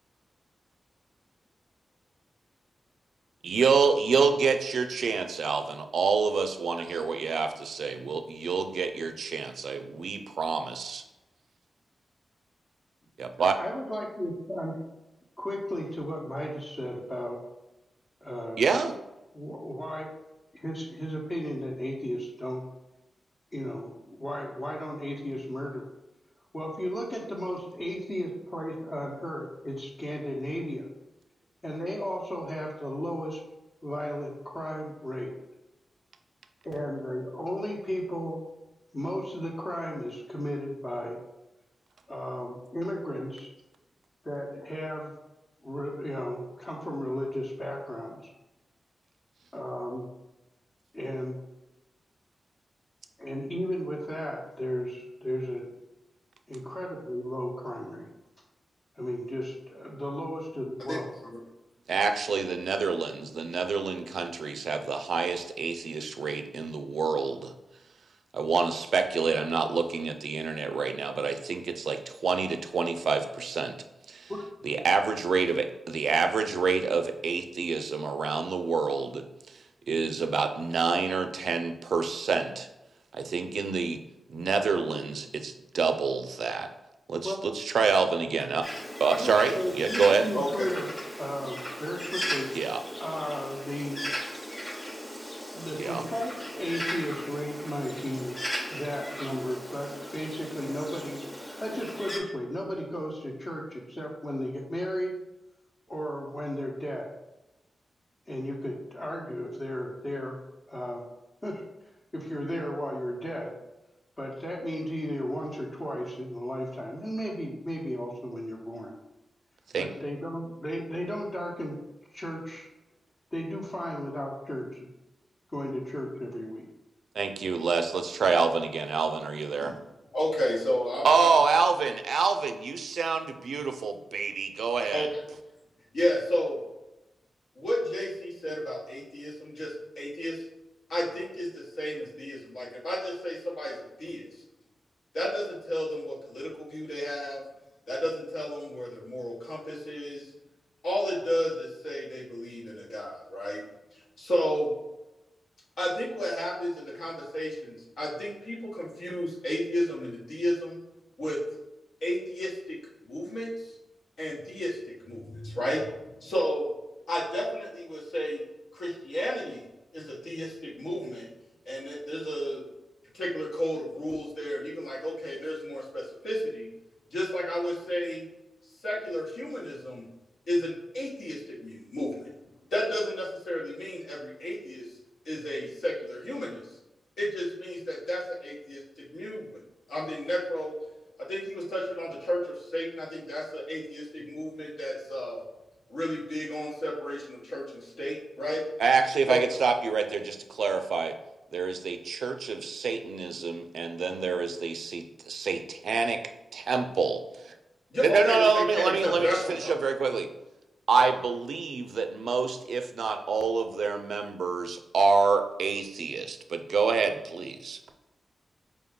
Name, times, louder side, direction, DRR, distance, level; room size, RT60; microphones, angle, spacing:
voice 1, 3.4-11.0 13.2-13.6 18.6-18.9 61.9-67.5 68.3-73.8 74.1-74.3 74.6-79.2 79.9-82.7 83.1-84.0 84.3-86.7 87.1-88.7 89.0-90.2 92.5-92.8 95.8-96.0 119.7-119.9 127.2-129.7 131.0-135.1 198.8-201.2 201.5-207.5 208.0-210.3 210.9-217.8, right 5 dB, 80° right, 8 dB, 0.3 m, -27 dB
voice 2, 13.6-14.8 15.4-17.4 18.2-18.6 19.3-20.1 20.5-22.6 23.5-25.8 26.5-30.9 31.6-33.4 33.8-35.3 36.6-38.4 38.9-41.2 42.1-43.5 44.2-45.1 45.6-48.3 49.5-50.1 50.9-51.4 53.2-55.7 56.5-58.1 59.0-61.1 74.3-74.4 87.2-87.4 89.2-90.9 91.2-92.5 93.0-94.0 95.5-98.4 98.7-101.2 101.6-105.1 105.9-107.1 108.3-110.4 110.7-111.1 111.4-111.6 112.1-113.5 114.2-118.9 119.8-121.8 122.1-122.7 123.3-124.9 125.5-126.7, equal, 35° left, -4 dB, 1.0 m, -34 dB
Bird, 88.6-102.2, equal, 10° left, 0.9 m, -37 dB
voice 3, 90.3-90.7 129.6-129.7 130.1-131.3 134.9-135.2 135.9-136.6 137.5-140.5 140.9-144.4 145.1-147.4 147.9-150.3 150.8-153.6 153.9-154.7 155.8-160.8 161.2-161.4 162.0-162.8 163.0-163.8 164.2-165.9 166.2-166.6 167.1-168.4 168.7-169.6 169.9-171.3 171.6-172.6 173.1-176.7 177.1-178.3 178.8-180.1 180.5-182.3 182.7-185.0 185.2-186.6 187.2-189.5 189.9-190.7 191.3-195.4 195.9-198.6 199.3-199.4 207.9-209.7 210.1-210.2, equal, 80° left, -5 dB, 1.4 m, -32 dB
4.9 x 2.3 x 3.6 m, 0.98 s
cardioid pair, 60°, 0 cm